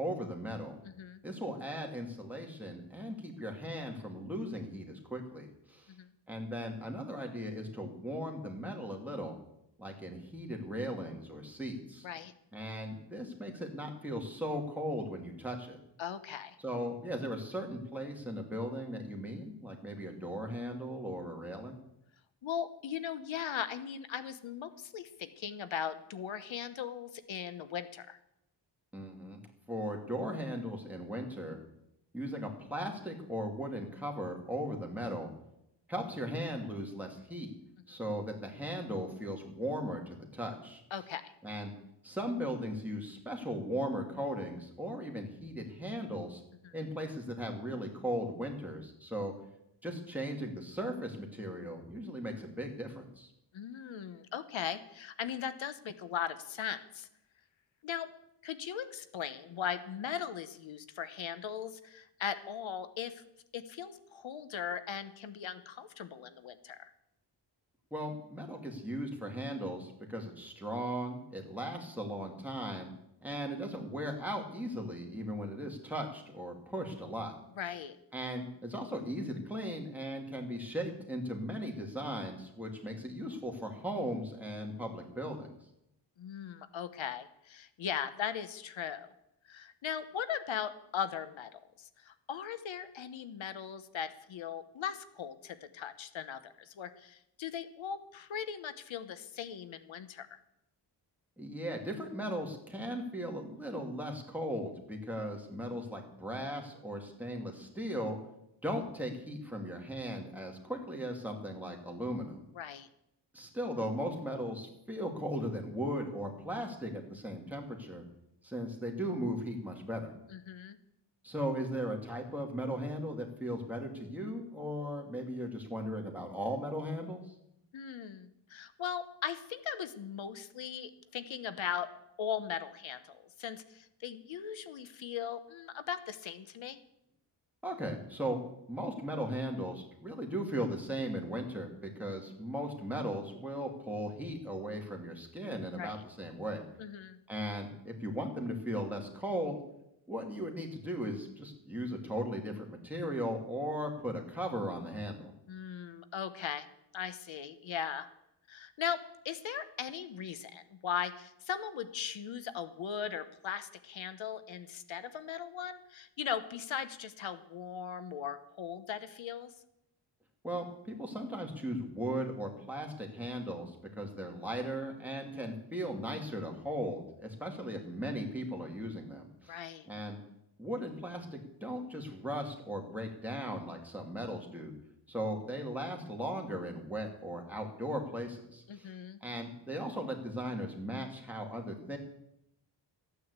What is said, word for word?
over the metal. Mm-hmm. This will add insulation and keep your hand from losing heat as quickly. Mm-hmm. And then another idea is to warm the metal a little, like in heated railings or seats. Right. And this makes it not feel so cold when you touch it. Okay. So, yeah, is there a certain place in a building that you mean? Like maybe a door handle or a railing? Well, you know, yeah, I mean, I was mostly thinking about door handles in the winter. hmm For door handles in winter, using a plastic or wooden cover over the metal helps your hand lose less heat so that the handle feels warmer to the touch. Okay. And some buildings use special warmer coatings or even heated handles in places that have really cold winters. So just changing the surface material usually makes a big difference. Mm, okay. I mean, that does make a lot of sense. Now, could you explain why metal is used for handles at all if it feels colder and can be uncomfortable in the winter? Well, metal gets used for handles because it's strong, it lasts a long time, and it doesn't wear out easily even when it is touched or pushed a lot. Right. And it's also easy to clean and can be shaped into many designs, which makes it useful for homes and public buildings. Mm, okay. Yeah, that is true. Now, what about other metals? Are there any metals that feel less cold to the touch than others, or do they all pretty much feel the same in winter? Yeah, different metals can feel a little less cold because metals like brass or stainless steel don't take heat from your hand as quickly as something like aluminum. Right. Still, though, most metals feel colder than wood or plastic at the same temperature since they do move heat much better. Mm-hmm. So is there a type of metal handle that feels better to you, or maybe you're just wondering about all metal handles? Hmm. Well, I think I was mostly thinking about all metal handles since they usually feel mm, about the same to me. Okay, so most metal handles really do feel the same in winter because most metals will pull heat away from your skin in about Right. the same way. Mm-hmm. And if you want them to feel less cold, what you would need to do is just use a totally different material or put a cover on the handle. Mm, okay, I see. Yeah. Now, is there any reason why someone would choose a wood or plastic handle instead of a metal one? You know, besides just how warm or cold that it feels? Well, people sometimes choose wood or plastic handles because they're lighter and can feel nicer to hold, especially if many people are using them. Right. And wood and plastic don't just rust or break down like some metals do, so they last longer in wet or outdoor places. Mm-hmm. And they also let designers match how other things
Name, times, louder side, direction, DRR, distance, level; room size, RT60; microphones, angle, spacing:
voice 1, 0.0-0.8 1.2-5.9 6.3-9.3 9.8-12.1 12.5-15.8 16.6-21.8 28.9-29.4 29.7-31.6 32.1-35.3 35.9-37.5 37.9-40.8 41.4-41.7 42.0-46.4 46.7-49.3 49.8-53.3 67.9-72.9 73.2-77.4 78.1-85.5 101.4-108.2 108.6-112.4 113.3-118.0 118.4-120.1 121.2-127.3 137.6-138.4 138.7-146.6 147.3-149.6 150.1-155.3 170.4-180.2 180.6-184.7 185.1-188.9 189.2-192.0, equal, 5° right, 1 dB, 2.5 m, -38 dB
voice 2, 0.8-1.2 5.9-6.1 12.0-12.3 16.0-16.6 22.4-28.2 40.9-41.3 46.6-46.7 53.5-57.1 57.8-58.1 58.4-63.2 63.5-66.9 77.6-78.0 86.2-89.1 89.5-100.4 112.5-112.9 120.3-120.8 127.7-131.9 132.2-136.8 145.8-146.0 146.8-147.2 155.5-156.7 156.9-158.1 158.5-169.5 179.5-179.9 188.7-189.2, left 8 dB, 90° left, 12 dB, 1.0 m, -39 dB
14.0 x 9.2 x 8.1 m, 0.81 s
wide cardioid pair, 150°, 45 cm